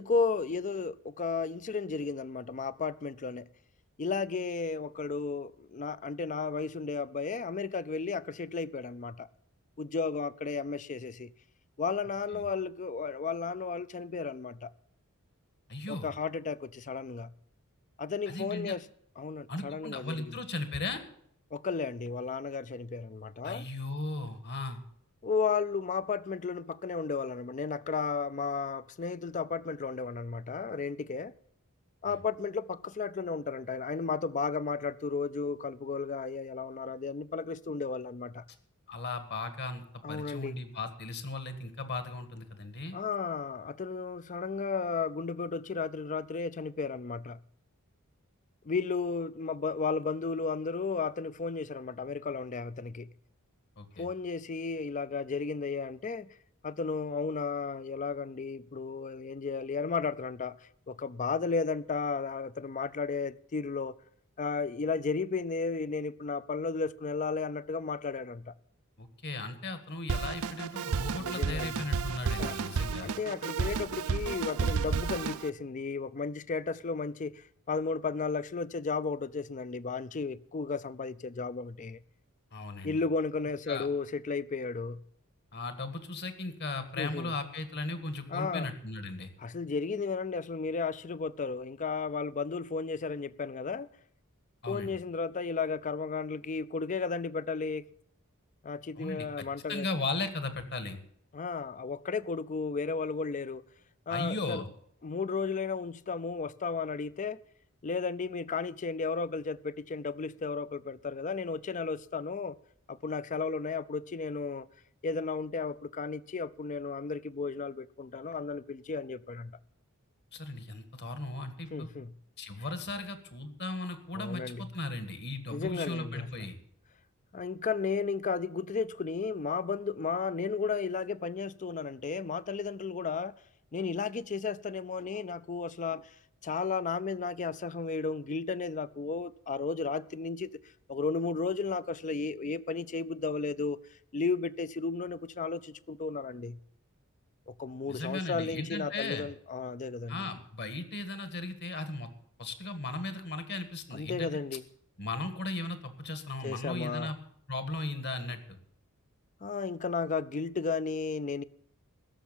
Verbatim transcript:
ఇంకో ఏదో ఒక ఇన్సిడెంట్ జరిగిందనమాట మా అపార్ట్మెంట్‌లోనే. ఇలాగే ఒకడు నా అంటే నా వయసుండే అబ్బాయే అమెరికాకి వెళ్ళి అక్కడ సెటిల్ అయిపోయాడనమాట. ఉద్యోగం అక్కడే ఎంఎస్ చేసేసి. వాళ్ళ నాన్న వాళ్ళకి వా వాళ్ళ నాన్న వాళ్ళు చనిపోయారనమాట. అయ్యో! ఒక హార్ట్ అటాక్ వచ్చి సడెన్‌గా. అతనికి ఫోన్ అదేంటండి? చేస్ అవునండి. అనుకోకుండా సడెన్‌గా వాళ్ళిద్దరూ జరిగింది. చనిపోయారా? ఒక్కళ్ళే అండి. వాళ్ళ నాన్నగారు చనిపోయారనమాట. అయ్యో! ఆ! వాళ్ళు మా అపార్ట్మెంట్‌లోనే పక్కనే ఉండేవాళ్ళనమాట. నేనక్కడ మా స్నేహితులతో అపార్ట్మెంట్‌లో ఉండేవాడిననమాట రెంట్‌కే. ఆ హ్మ్. అపార్ట్మెంట్‌లో పక్క ఫ్లాట్‌లోనే ఉంటారంట ఆయన. ఆయన మాతో బాగా మాట్లాడుతూ రోజు కలుపుగోలుగా అయ్యా ఎలా ఉన్నారు? అది అన్నీ పలకరిస్తూ ఉండేవాళ్ళనమాట. అలా బాగా అంత పరిచయం అవునండి. ఉండి, బాగా తెలిసిన వాళ్ళైతే ఇంకా బాధగా ఉంటుంది కదండీ! ఆ! అతను సడెన్‌గా గుండెపోటొచ్చి రాత్రికి రాత్రే చనిపోయారనమాట. వీళ్ళు మా బ వాళ్ళ బంధువులు అందరూ అతనికి ఫోన్ చేశారనమాట అమెరికాలో ఉండే అతనికి. ఓకే. ఫోన్ జేసి ఇలాగ జరిగిందయ్యా అంటే, అతను అవునా! ఎలాగండి ఇప్పుడు ఏం జేయాలి అని మాట్లాడుతున్నాడంట. ఒక బాధ లేదంట అతను మాట్లాడే తీరులో. ఆహ్, ఇలా జరిగిపోయింది నేనిప్పుడు నా పనులొదిలేసుకొని ఎళ్ళాలి అన్నట్టుగా మాట్లాడాడంట. ఓకే. అంటే అతను ఎలా అయిపోయాడంటే ఒక రోబోట్‌లా నిజంగానే. తయారైపోయినట్టున్నాడండి నిజంగా. అంటే అక్కడికెళ్ళేటప్పటికి అతనికి డబ్బు కనిపిచ్చేసింది. ఒక మంచి స్టేటస్‌లో మంచి పదమూడు, పద్నాలుగు లక్షలు వచ్చే జాబ్ ఒకటొచ్చేసిందండి. మంచి ఎక్కువగా సంపాదిచ్చే జాబ్ ఒకటి. అవునండి. ఇల్లు ఇంకా కొనుక్కునేసాడు, సెటిల్ అయిపోయాడు. ఆ డబ్బు చూసాక ఇంకా ప్రేమలు, ఆప్యాయతలనేవి కొంచెం ఆ! కోల్పోయినట్టున్నాడండి. అసలు జరిగింది వినండి. అసలు మీరే ఆశ్చర్యపోతారు. ఇంకా వాళ్ళ బంధువులు ఫోను చేశారని జెప్పాను గదా! ఫోను అవునండి. చేసిన తర్వాత ఇలాగ కర్మకాండలకి కొడుకే గదండీ పెట్టాలి. ఆ చితి అవునండి. మీద మంట మీద ఖచ్చితంగా వాళ్ళే కదా పెట్టాలి. ఆ! ఒక్కడే కొడుకు. వేరే వాళ్ళు గూడా లేరు. ఆహ్, అయ్యో! సరే మూడు రోజులైనా ఉంచుతాము. వస్తావా అని అడిగితే, లేదండి మీరు కానిచ్చేయండి. ఎవరో ఒకళ్ళ చేత పెట్టించేయండి. డబ్బులిస్తే ఎవరో ఒకళ్ళు పెడతారు గదా! నేను వచ్చే నెల ఒస్తాను. అప్పుడు నాకు సెలవులున్నాయి. అప్పుడొచ్చి నేను ఏదన్నా ఉంటే అప్పుడు కానిచ్చి, అప్పుడు నేను అందరికి భోజనాలు పెట్టుకుంటాను. అందరిని పిలిచి అని జెప్పాడంట. చూసారండి ఎంత దారుణం. అంటే ఇప్పుడు హుహు. చివరిసారిగా చూద్దామని కూడా అవునండి. మర్చిపోతున్నారండి. ఈ డబ్బు నిజంగానే విషయంలో అండి అసల. పడిపోయి. ఆ! ఇంకా నేనింకా అది గుర్తు తెచ్చుకొని మా బంధు మా నేను గూడా ఇలాగే పని జేస్తూ ఉన్నానంటే, మా తల్లిదండ్రులు గూడా నేను ఇలాగే చేసేస్తానేమో అని నాకు అసల చాలా నా మీద నాకే అసహ్యం వేయడం, గిల్ట్ అనేది నాకు ఆ రోజు రాత్రి నుంచి త ఒక రెండు, మూడు రోజులు నాకసల ఏ ఏ పని చేయబుద్ధి అవ్వలేదు. లీవ్ బెట్టేసి రూమ్‌లోనే కూర్చొని ఆలోచించుకుంటూ ఉన్నానండి. ఒక మూడు సంవత్సరాల నిజంగానండి. నుంచి నా ఏంటంటే తల్లిదం ఆ! అదే ఆ! గదండీ. బయటేదైనా జరిగితే అది మొ ఫస్ట్‌గా మన మీదకి మనకే అనిపిస్తుంది. అంతే ఏంటంటే గదండీ. మనం కూడా ఏమైనా తప్పు చేస్తున్నామా? మనలో చేశామా? ఏదైనా ప్రాబ్లమ్ అయిందా అన్నట్టు. ఆ! ఇంక నాకా గిల్ట్ గాని, నేను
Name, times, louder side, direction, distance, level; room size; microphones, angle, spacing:
voice 1, 0.0-3.5 4.0-9.3 9.8-11.3 11.8-14.7 15.9-17.3 18.0-18.9 19.2-20.4 21.5-23.7 25.2-31.3 32.0-38.4 40.0-40.5 42.9-47.4 48.6-53.1 54.0-56.3 56.6-60.6 60.9-63.9 64.4-68.5 71.2-71.8 72.3-72.5 73.0-82.0 82.8-85.0 87.0-87.3 88.3-88.7 89.4-93.9 94.7-97.9 98.6-99.9 101.3-103.6 104.1-104.6 105.0-107.4 107.8-112.6 112.9-114.7 115.0-119.5 121.7-122.1 124.1-124.7 125.5-126.3 127.3-133.3 133.7-136.1 136.4-140.5 140.9-143.8 144.1-146.6 147.5-150.3 153.9-154.6 156.4-157.1 159.4-161.4, left 4 dB, 35° left, 0.4 m, -34 dB
voice 2, 15.7-16.1 18.3-18.7 19.5-21.0 23.4-24.8 32.0-32.2 38.9-43.0 53.8-54.1 69.0-73.1 82.5-83.0 83.7-83.9 85.5-89.3 94.6-95.0 99.0-101.0 104.1-104.7 120.3-121.9 122.4-126.6 147.9-149.3 150.1-152.1 152.4-154.4 155.0-157.2 157.5-158.6, left 2 dB, 50° left, 1.6 m, -37 dB
Drum kit, 70.1-75.5, right 5 dB, 75° right, 0.6 m, -32 dB
16.0 x 7.1 x 7.3 m
head